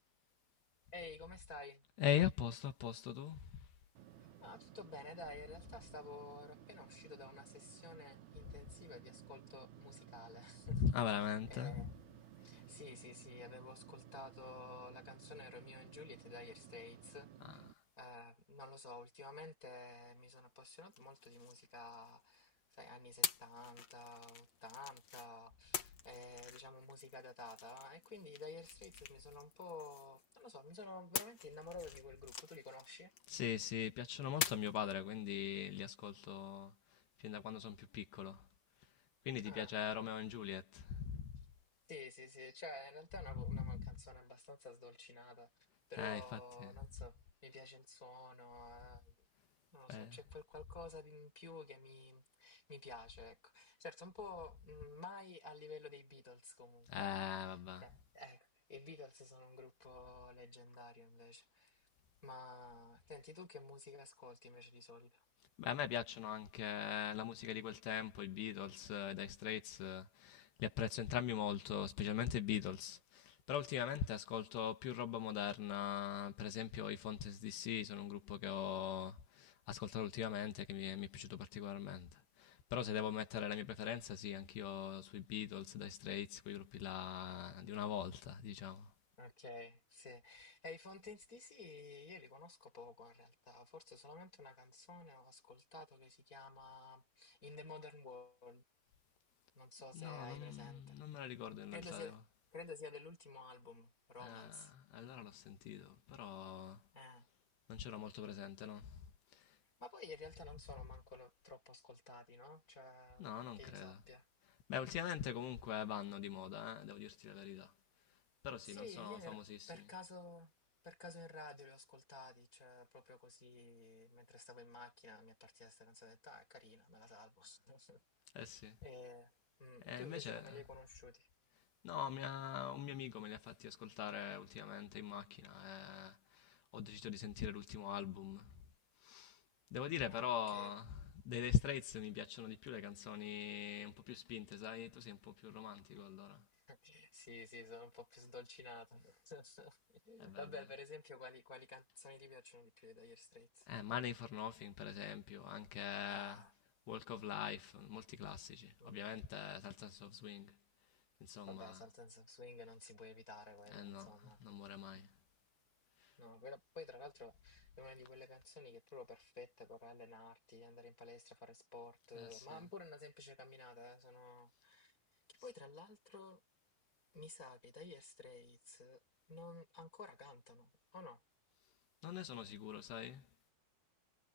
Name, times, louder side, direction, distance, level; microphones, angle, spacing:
voice 1, 0.9-1.8 4.2-10.7 11.5-11.9 12.4-17.6 18.0-33.1 39.4-39.7 40.0-40.1 41.9-45.5 45.9-47.2 47.4-49.1 49.7-61.9 62.2-65.2 89.2-98.6 99.5-101.0 101.7-102.2 102.5-104.7 106.9-107.3 109.8-114.2 115.2-115.4 118.6-120.5 120.8-128.0 128.8-129.3 129.6-131.3 140.1-140.7 145.9-146.1 146.5-153.7 156.1-156.5 158.8-159.1 161.5-164.4 164.9-165.0 166.2-174.9 175.4-176.4 177.1-179.0 179.3-181.2, left 3 dB, 20° left, 6.3 m, -53 dB
voice 2, 2.0-3.7 10.7-11.9 17.4-17.6 33.3-38.5 39.3-41.5 43.4-44.0 46.0-47.1 49.9-50.2 56.9-57.9 65.6-88.9 99.9-102.2 104.2-106.8 107.7-109.6 113.2-114.0 114.7-117.7 118.4-119.8 128.4-128.8 129.8-130.6 131.8-138.6 139.0-139.4 139.7-146.5 150.2-150.5 153.7-156.4 156.9-160.6 161.2-161.8 163.7-165.1 166.0-166.1 172.2-172.6 182.0-183.3, left 9 dB, 85° left, 3.9 m, -42 dB
sound 1, 4.0-17.7, right 11 dB, 60° right, 2.1 m, -57 dB
sound 2, 20.9-22.4 23.2-25.3 25.7-30.4 31.1-33.6 34.4-34.8, left 9 dB, 55° left, 2.3 m, -45 dB
omnidirectional pair, 4.7 m